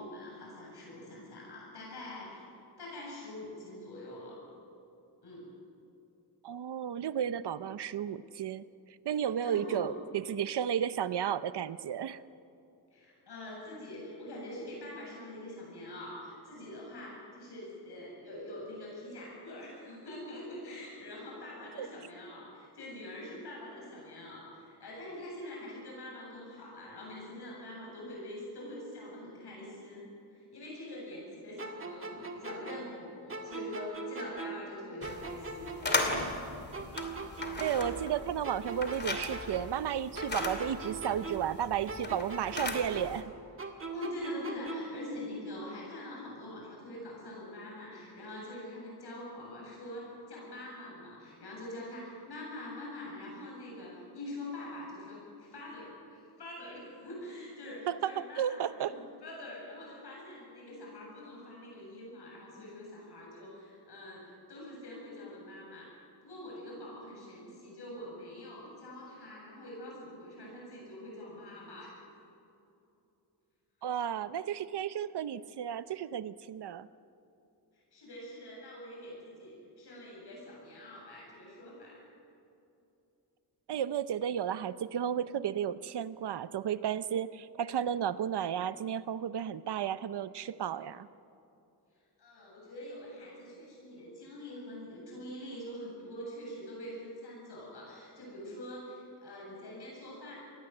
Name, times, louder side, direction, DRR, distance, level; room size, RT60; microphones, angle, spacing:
voice 1, 0.0-2.5 2.8-4.4 5.2-5.5 9.4-9.8 12.9-30.0 30.3-35.7 43.9-71.9 77.7-82.0 92.2-100.4, left 1 dB, 65° left, -3 dB, 8.0 m, -44 dB
voice 2, 6.4-12.2 21.8-21.9 37.6-43.3 57.9-58.9 73.8-76.9 83.7-91.1, right 9 dB, 70° right, 15 dB, 0.8 m, -33 dB
sound 1, 31.6-34.7 35.0-38.2 38.4-41.6 41.9-45.0, right 4 dB, 30° right, 2.0 m, -41 dB
sound 2, 35.0-43.2, left 2 dB, 25° left, 2.5 m, -37 dB
27.0 x 20.0 x 7.9 m, 2.8 s
wide cardioid pair, 170°, 42 cm